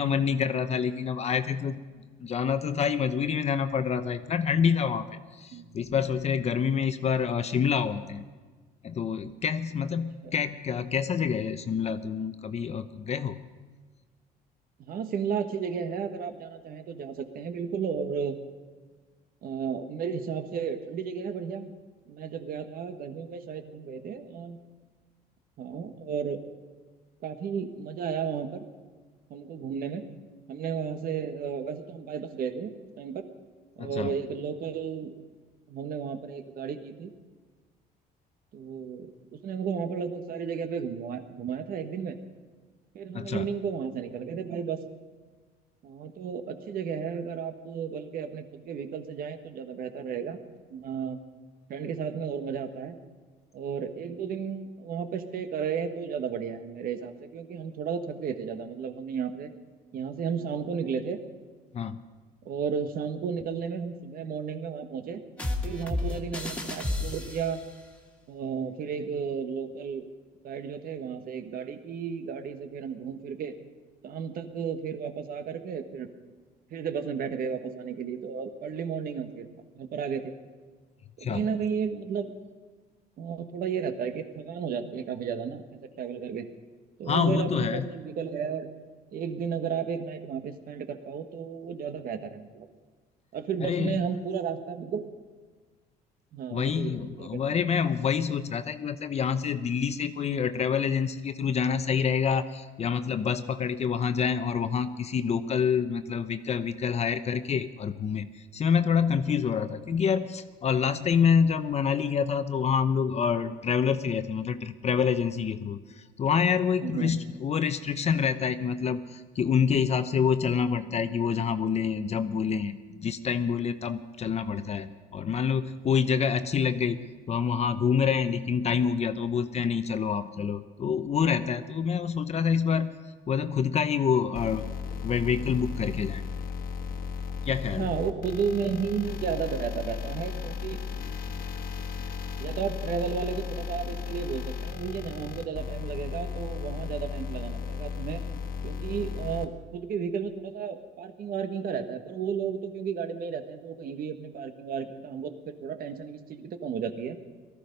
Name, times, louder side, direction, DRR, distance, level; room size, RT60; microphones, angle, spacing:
voice 1, 0.0-1.8 2.2-5.1 5.3-8.2 8.8-13.4 33.8-34.2 43.1-43.5 61.7-62.0 81.2-81.5 87.1-87.8 93.6-94.0 96.5-127.0 127.3-133.0 133.3-134.7 135.0-136.2 137.5-137.9, left 7 dB, 40° left, 10 dB, 0.7 m, -27 dB
voice 2, 14.8-18.4 19.4-21.7 22.1-24.6 25.6-26.4 27.2-28.6 29.3-30.0 30.5-33.2 33.8-35.1 35.7-37.1 38.5-42.2 42.9-44.8 45.8-50.4 50.7-51.2 51.7-53.0 53.5-59.5 59.9-61.2 62.4-65.2 65.6-67.6 68.3-70.0 70.4-73.5 74.0-76.1 76.7-79.5 79.7-80.3 81.2-82.3 83.2-85.6 86.0-86.5 87.0-88.7 89.1-92.7 93.3-95.0 96.3-97.6 116.8-117.2 137.7-140.8 141.1-141.2 142.4-148.2 148.6-157.2, right 6 dB, 60° right, 8 dB, 1.3 m, -33 dB
sound 1, 65.4-67.7, left 2 dB, 5° left, 2.0 m, -32 dB
sound 2, 134.3-149.4, left 6 dB, 60° left, 1.4 m, -35 dB
18.0 x 14.0 x 5.3 m, 1.4 s
cardioid pair, 110°, 17 cm